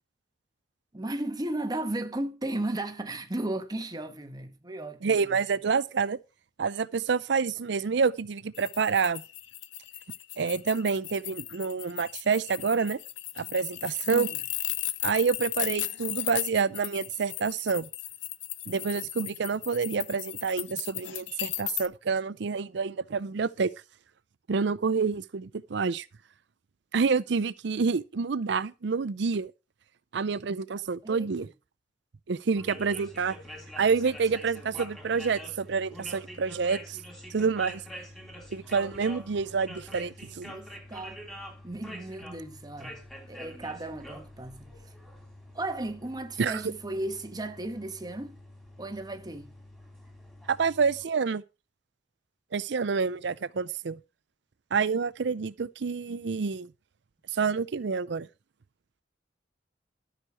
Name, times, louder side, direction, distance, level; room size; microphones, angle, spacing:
voice 1, 0.9-5.4 14.1-14.4 31.0-31.5 40.5-41.2 41.6-44.7 45.5-48.4 48.8-49.5, right 1 dB, 20° right, 1.2 m, -35 dB
voice 2, 5.0-6.2 6.6-9.2 10.4-13.0 13.4-14.3 15.0-17.9 18.7-23.7 24.5-26.1 26.9-29.5 30.1-31.5 32.3-33.4 33.8-37.0 37.3-37.8 38.5-40.5 46.4-46.6 50.5-51.4 52.5-54.0 54.7-56.7 57.3-58.3, right 5 dB, 70° right, 0.5 m, -28 dB
sound 1, 8.5-21.9, left 15 dB, 75° left, 0.7 m, -36 dB
sound 2, 32.6-51.1, equal, 5° left, 3.2 m, -46 dB
13.0 x 6.6 x 4.6 m
head